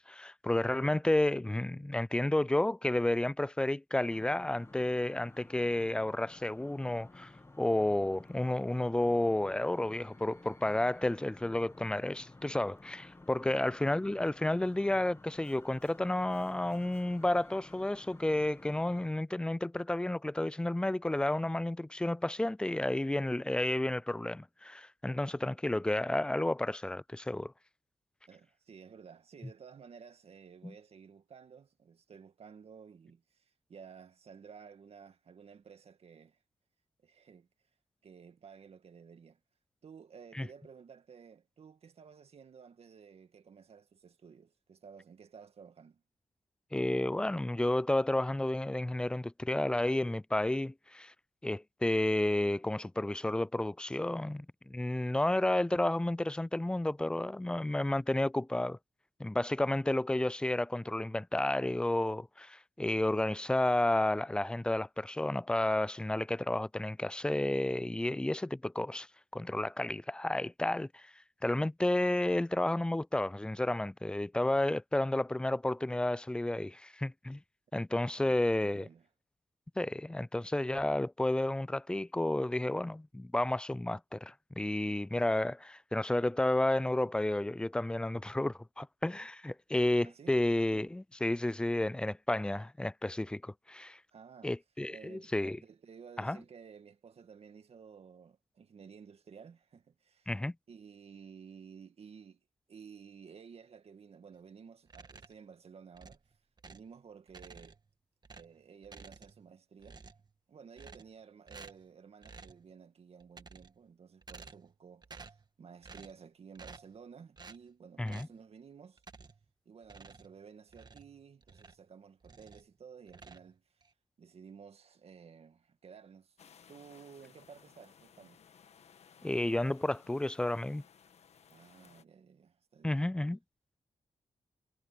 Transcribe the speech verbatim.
Porque realmente mm, entiendo yo que deberían preferir calidad antes, antes que ahorrarse uno o uno, uno o dos euros, viejo, por, por pagarte el, el sueldo que te mereces, tú sabes. Porque al final, al final del día, qué sé yo, contratan a a un baratoso de eso que, que no, no, inter- no interpreta bien lo que le está diciendo el médico, le da una mala instrucción al paciente y ahí viene el, ahí viene el problema. Entonces, tranquilo, que a- algo aparecerá, estoy seguro. Eh, sí, es verdad. Sí, de todas maneras eh, voy a seguir buscando, estoy buscando y ya saldrá alguna, alguna empresa que, que pague lo que debería. Tú, eh, quería preguntarte, ¿tú qué estabas haciendo antes de que comenzaras tus estudios? ¿Qué estabas, en qué estabas trabajando? Eh, bueno, yo estaba trabajando de, de ingeniero industrial ahí en mi país, este, como supervisor de producción. No era el trabajo más interesante del mundo, pero eh, me, me mantenía ocupado. Básicamente lo que yo hacía era controlar inventario, y organizar la, la agenda de las personas para asignarle qué trabajo tienen que hacer y, y ese tipo de cosas. Controlar calidad y tal. Realmente el trabajo no me gustaba, sinceramente. Estaba esperando la primera oportunidad de salir de ahí. Entonces, Entiendo. sí, entonces ya después de un ratico dije, bueno, vamos a hacer un máster. Y mira, que no sabía que estaba en Europa, digo, yo, yo también ando por Europa. ¿Ah, sí? Este, sí, sí, sí, en, en España en específico. Ah, Este, eh, sí, te, te iba a decir ajá, que mi esposa también hizo ingeniería industrial ujú, y, y, y ella es la que vino, bueno, venimos, a- estoy en Barcelona ahora, venimos porque eh, ella vino a hacer su maestría. Bueno, ella tenía herma- eh, hermanas que vivían aquí ya un buen tiempo, entonces por eso buscó maestrías aquí en Barcelona y bueno, con ujú. eso nos vinimos y bueno, nuestro bebé nació aquí, entonces sacamos los papeles y todo y al final decidimos eh, quedarnos. ¿Tú en qué parte estás de España? Eh, yo ando por Asturias ahora mismo. Ah, ya, ya, ya, está Ujú, bien. ujú.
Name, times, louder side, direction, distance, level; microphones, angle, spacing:
voice 1, 0.0-7.3 7.6-27.5 30.6-30.7 40.3-40.5 46.7-51.1 51.4-58.8 59.2-69.1 69.3-71.1 71.4-77.4 77.7-78.9 79.8-94.0 94.4-95.6 96.2-96.4 100.3-100.5 118.0-118.3 129.2-130.8 132.8-133.4, left 1 dB, 10° left, 0.4 m, -31 dB
sound 1, 4.0-19.1, left 2 dB, 25° left, 1.7 m, -55 dB
voice 2, 13.5-13.8 28.3-36.4 37.0-37.5 38.0-39.4 39.8-46.0 78.2-79.1 90.0-90.4 94.1-94.6 94.9-95.3 95.6-100.3 100.7-102.4 102.7-106.2 106.7-107.8 108.4-110.1 110.5-119.0 119.7-123.8 124.2-126.4 126.7-128.4 131.5-133.0, right 6 dB, 65° right, 2.1 m, -54 dB
sound 2, 104.9-105.5 105.9-106.9 107.3-107.9 108.2-109.5 109.8-110.3 110.8-111.2 111.5-111.9 112.2-112.6 113.2-113.8 114.2-114.8 115.0-115.5 115.8-116.2 116.5-117.0 117.4-117.6 118.1-118.4 119.0-119.5 119.8-121.9 122.2-122.7 123.1-123.9, right 4 dB, 40° right, 1.5 m, -53 dB
sound 3, 126.4-132.0, left 7 dB, 75° left, 1.5 m, -60 dB
cardioid pair, 70°, 11 cm